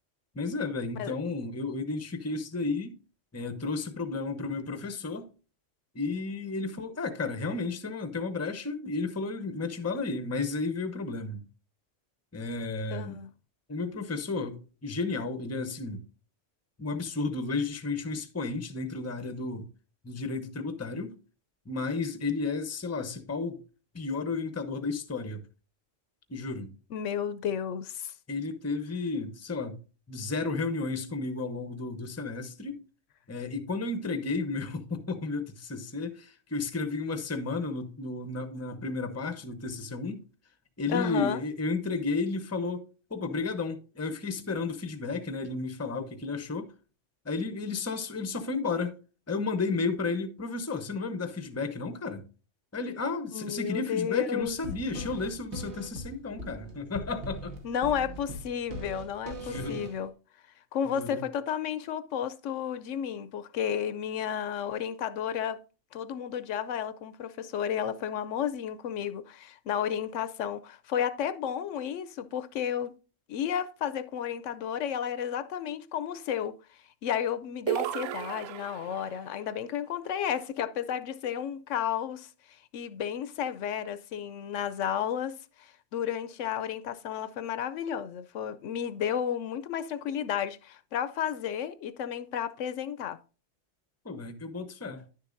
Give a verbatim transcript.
Mas é, velho, Mas, então eu, eu identifiquei isso daí, é, trouxe o problema para o meu professor e ele falou, ah, cara, realmente tem uma, tem uma brecha e ele falou, mete bala aí, mas aí veio o problema. aham, O meu professor, genial, ele é assim, um absurdo, legitimamente um expoente dentro da área do, do direito tributário, mas ele é, sei lá, se pá, o pior orientador da história, juro. meu Deus. Ele teve, sei lá, zero reuniões comigo ao longo do, do semestre. É, e quando eu entreguei o meu, o meu T C C, que eu escrevi em uma semana no, no- na, na primeira parte do T C C um, Aham, ele, eu entreguei e ele falou, opa, brigadão. Aí eu fiquei esperando o feedback, né? Ele me falar o que, que ele achou. Aí ele, ele só, ele só foi embora. Aí eu mandei e-mail para ele, professor, você não vai me dar feedback não, cara? Aí ele, ah, você você meu queria feedback? Eu não Deus. sabia. Deixa eu ler seu, seu T C C então, cara. Não é possível, não é Juro. possível. Com você foi Juro. totalmente o oposto de mim, porque minha orientadora, todo mundo odiava ela como professora e ela foi um amorzinho comigo na orientação. Foi até bom isso, porque eu ia fazer com orientadora e ela era exatamente como o seu. E aí eu me deu ansiedade na hora. Ainda bem que eu encontrei essa, que apesar de ser um caos e bem severa assim nas aulas, durante a orientação ela foi maravilhosa. Foi- me deu muito mais tranquilidade para fazer e também para apresentar. Pô, velho, eu boto fé.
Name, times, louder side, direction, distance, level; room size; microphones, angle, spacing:
voice 1, 0.3-2.9 3.3-5.3 5.9-11.4 12.3-13.2 13.7-16.0 16.8-19.7 20.0-21.2 21.7-23.6 23.9-25.4 26.3-26.7 28.3-29.8 30.1-32.8 33.3-40.2 40.8-46.7 47.2-48.9 49.3-52.2 52.7-57.5 59.4-59.9 60.9-61.2 94.0-95.0, left 3 dB, 15° left, 0.6 m, -33 dB
voice 2, 12.9-13.3 26.9-28.1 40.9-41.4 53.3-54.6 57.6-60.1 60.7-65.6 65.9-72.9 73.3-76.6 77.0-82.3 82.7-93.2, left 9 dB, 80° left, 0.9 m, -32 dB
sound 1, 54.4-60.1, right 1 dB, 65° right, 1.6 m, -40 dB
sound 2, 77.7-79.2, right 12 dB, 90° right, 0.9 m, -33 dB
10.5 x 6.7 x 2.5 m
omnidirectional pair, 1.3 m